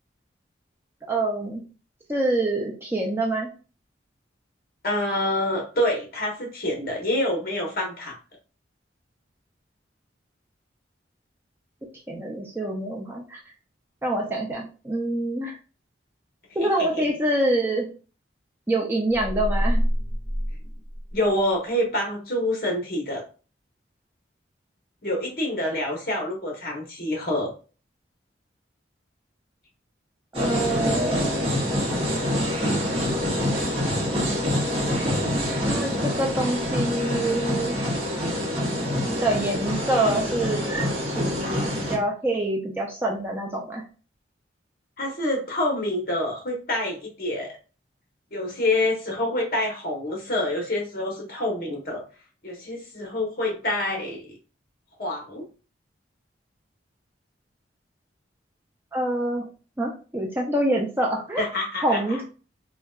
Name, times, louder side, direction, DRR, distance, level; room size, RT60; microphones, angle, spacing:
voice 1, 1.1-1.6 2.1-3.5 12.1-13.4 14.0-15.6 16.6-17.9 18.7-19.8 30.4-31.5 35.6-37.8 39.2-43.8 58.9-59.5 59.8-61.5 61.8-62.2, right 1 dB, 10° right, -1 dB, 0.4 m, -26 dB
voice 2, 4.8-8.2 16.6-17.0 21.1-23.2 25.0-27.5 45.0-47.6 48.3-52.0 52.4-54.4 55.0-55.4 61.4-62.2, left 1 dB, 50° left, 0 dB, 0.9 m, -27 dB
sound 1, 19.1-21.5, equal, 10° left, 0.9 m, -26 dB
sound 2, 30.3-42.0, equal, 30° right, 0.8 m, -26 dB
3.6 x 2.2 x 2.3 m, 0.36 s
head